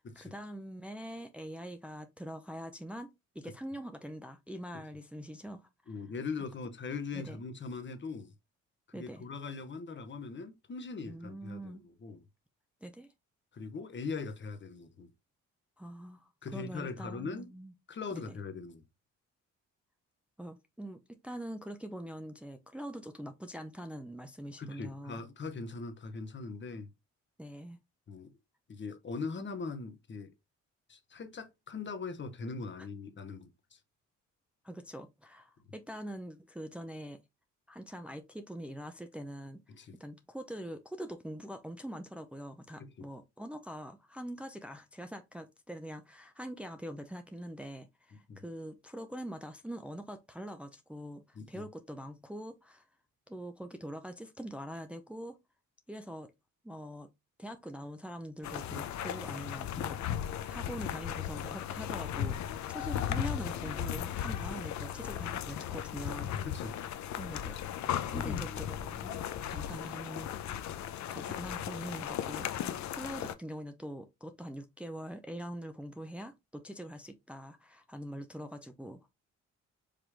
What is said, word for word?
그 그치. 다음에 에이아이가 들어가야지만 이게 그치. 상용화가 된다. 이 그치. 말씀이시죠? 어, 예를 들어서 자율주행 네네. 자동차만 해도 그게 네네. 돌아가려고 한다라고 하면은 통신이 일단 돼야 되는 음, 거고, 네네. 그리고 에이아이가 돼야 되는 거고, 아, 그 그러면 데이터를 다루는 일단, 클라우드가 네네. 돼야 되는 거고. 어, 음, 일단은 그렇게 보면 이제 클라우드 쪽도 나쁘지 않다는 그치. 말씀이시군요. 다, 다 괜찮아. 다 괜찮은데, 네. 어, 이게 어느 하나만 이렇게 살짝 한다고 해서 되는 건 아니라는 거지. 아, 그쵸. 일단은 그 전에 한참 아이티 붐이 일어났을 때는 그치. 일단 코드를, 코드도 공부가 엄청 많더라고요. 다, 그치. 뭐, 언어가 한 가지가, 제가 생각할 때는 그냥 한 개야 배우면 생각했는데, 음, 음, 그 프로그램마다 쓰는 언어가 달라가지고 배울 음, 것도 많고, 또 거기 돌아갈 시스템도 알아야 되고, 이래서, 뭐, 대학교 나온 사람들도 그렇고, 아니면 뭐, 학원 다닌 데서 그렇게 하더라도, 최소 삼 년은 공부를 한 다음에 이제 취직을 하고 했거든요. 그치. 네. 근데 이제 또 장사는 그만큼 있는 거고, 클라우드 같은 경우에는 또 그것도 한 육 개월, 일 년을 공부해야 또 취직을 할 수 있다라는 말로 들어가지고,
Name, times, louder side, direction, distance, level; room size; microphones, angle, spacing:
voice 1, 0.2-5.9 7.1-7.4 8.9-9.2 11.1-11.8 12.8-13.1 15.8-17.7 18.1-18.4 20.4-25.2 27.4-27.8 32.8-32.9 34.6-37.2 37.7-39.6 40.0-52.9 53.3-55.4 55.9-56.3 56.6-57.1 57.4-60.0 60.4-66.3 67.2-70.3 71.1-79.1, equal, 5° right, 0.6 m, -44 dB
voice 2, 5.9-8.3 8.9-12.3 13.5-15.1 16.4-17.5 17.9-18.8 24.6-26.9 28.1-28.3 28.7-30.3 30.9-33.8 35.6-35.7 39.7-40.0 42.8-43.1 48.3-48.4 51.3-51.6 66.4-66.8 68.1-68.6, left 4 dB, 40° left, 1.0 m, -41 dB
sound 1, 58.4-73.3, left 10 dB, 70° left, 0.6 m, -36 dB
5.0 x 3.0 x 3.5 m
cardioid pair, 90°, 30 cm